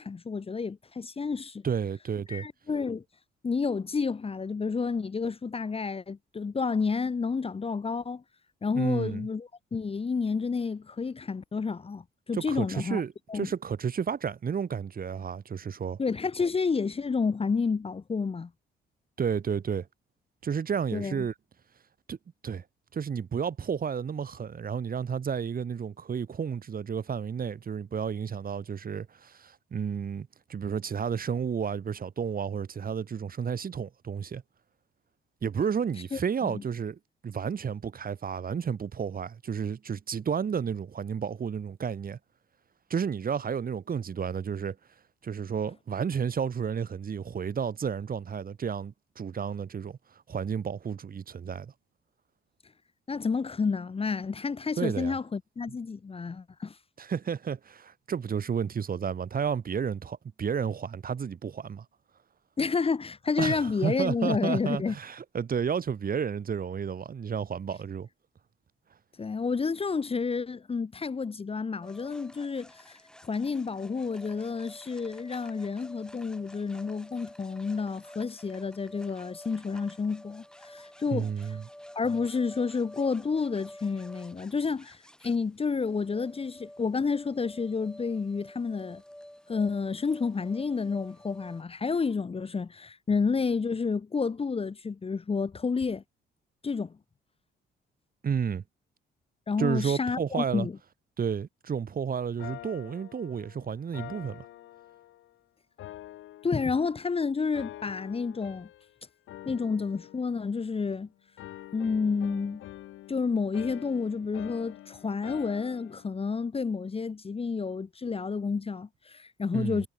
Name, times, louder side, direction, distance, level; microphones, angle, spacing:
voice 1, 0.0-1.6 2.3-3.0 3.4-8.2 8.6-13.0 13.3-13.5 16.0-18.5 20.9-21.2 36.1-36.6 53.1-56.8 62.6-64.9 69.2-81.3 81.9-89.0 89.5-96.0 96.6-96.9 99.5-100.7 106.4-108.7 109.5-111.1 111.7-112.6 113.1-119.9, left 5 dB, 30° left, 1.2 m, -30 dB
voice 2, 1.6-2.5 8.7-9.3 12.3-16.0 19.2-19.9 20.4-21.3 22.1-22.2 22.4-22.6 22.9-34.4 35.4-37.0 37.2-42.2 42.9-44.8 45.2-50.0 50.3-51.7 54.8-55.2 57.0-61.8 63.4-68.1 81.1-81.6 98.2-98.6 99.6-100.7 101.2-104.5 119.5-119.8, right 7 dB, 45° right, 4.3 m, -31 dB
sound 1, 71.8-91.6, left 1 dB, 5° left, 4.7 m, -50 dB
sound 2, 102.4-105.3 105.8-107.1 107.5-108.9 109.3-111.0 111.4-116.1, left 14 dB, 80° left, 1.9 m, -46 dB
cardioid pair, 90°, 20 cm